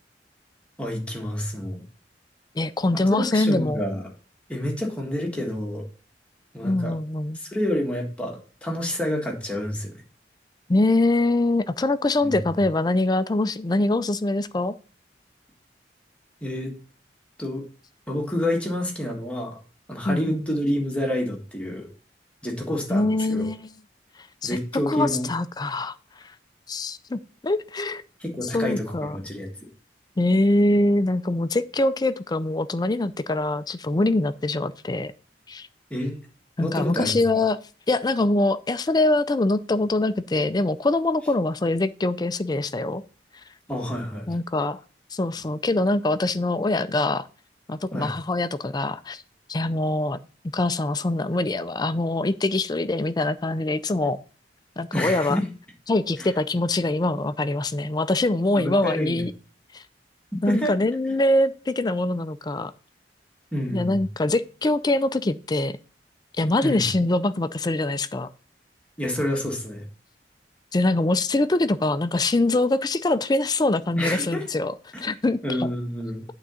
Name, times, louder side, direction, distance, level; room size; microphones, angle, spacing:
voice 1, 0.8-1.8 3.1-4.1 4.5-5.8 6.5-6.9 7.3-9.9 12.2-12.4 16.4-16.7 17.4-17.6 18.1-19.6 19.9-21.9 22.4-23.5 24.4-25.3 28.2-29.7 35.9-36.2 36.6-37.2 43.7-44.3 47.9-48.1 54.9-55.5 56.2-56.3 58.5-59.2 60.3-60.7 63.5-64.0 66.6-66.9 69.0-69.8 74.0-74.4 74.9-75.0 75.4-76.2, left 1 dB, 5° left, 1.6 m, -28 dB
voice 2, 2.6-3.8 6.6-7.4 10.7-14.8 20.0-20.5 22.9-23.7 24.4-24.6 24.9-26.0 26.7-28.0 28.5-29.2 30.2-35.1 35.5-35.7 36.6-37.6 37.9-43.0 44.3-44.8 45.1-47.3 47.7-49.2 49.5-50.2 50.5-54.2 54.8-55.4 55.9-59.3 59.7-59.8 60.4-62.7 63.7-65.7 66.4-68.3 70.7-74.7 75.0-75.7, left 2 dB, 25° left, 0.4 m, -23 dB
8.8 x 3.8 x 6.9 m
head